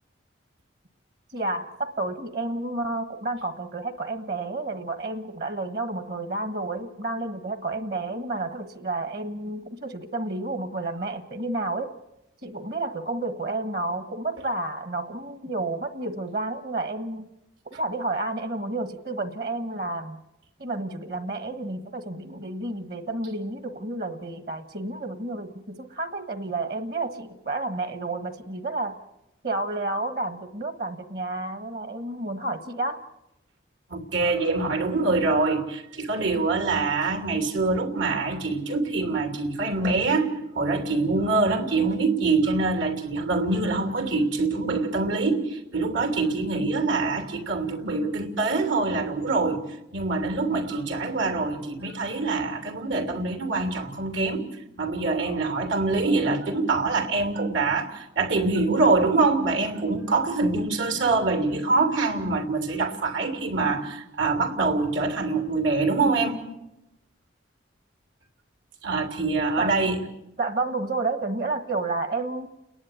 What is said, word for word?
Chị à, sắp tới thì em ờ, cũng đang có cái kế hoạch có em bé, tại vì bọn em cũng đã lấy nhau được một thời gian rồi, cũng đang lên cái kế hoạch có em bé, nhưng mà nói thật với chị là em cũng chưa chuẩn bị tâm lý của một người làm mẹ sẽ như nào ấy. Chị cũng biết là kiểu công việc của em nó cũng vất vả, nó cũng nhiều mất nhiều thời gian ấy, nhưng mà em cũng chả biết hỏi ai nên em muốn nhờ chị tư vấn cho em là khi mà mình chuẩn bị làm mẹ ấy, thì mình sẽ phải chuẩn bị những cái gì về tâm lý rồi cũng như là về tài chính rồi cũng như là về những thứ khác ấy, tại vì là em biết là chị cũng đã là mẹ rồi mà chị thì rất là khéo léo đảm việc nước đảm việc nhà nên là em muốn hỏi chị á. OK, vậy em hỏi đúng người rồi. Chỉ có điều á là ngày xưa lúc mà chị trước khi mà chị có em bé á, hồi đó chị ngu ngơ lắm, chị không biết gì cho nên là chị gần như là không có chị sự chuẩn bị về tâm lý. Vì lúc đó chị chỉ nghĩ á là chỉ cần chuẩn bị về kinh tế thôi là đủ rồi. Nhưng mà đến lúc mà chị trải qua rồi chị mới thấy là cái vấn đề tâm lý nó quan trọng không kém. Mà bây giờ em là hỏi tâm lý vậy là chứng tỏ là em cũng đã đã tìm hiểu rồi đúng không? Và em cũng có cái hình dung sơ sơ về những cái khó khăn mà mình sẽ gặp phải khi mà à, bắt đầu trở thành một người mẹ đúng không em? À, thì à, ở đây Dạ vâng đúng rồi đấy, có nghĩa là kiểu là em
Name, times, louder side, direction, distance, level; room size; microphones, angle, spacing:
voice 1, 1.3-11.9 12.4-17.3 17.8-20.2 20.6-29.0 29.4-33.0 69.6-69.9 70.4-72.5, right 2 dB, 50° right, 1.4 m, -30 dB
voice 2, 33.9-49.6 49.9-54.5 54.8-66.4 68.8-70.1, right 3 dB, 80° right, 3.2 m, -25 dB
30.0 x 11.0 x 9.2 m
head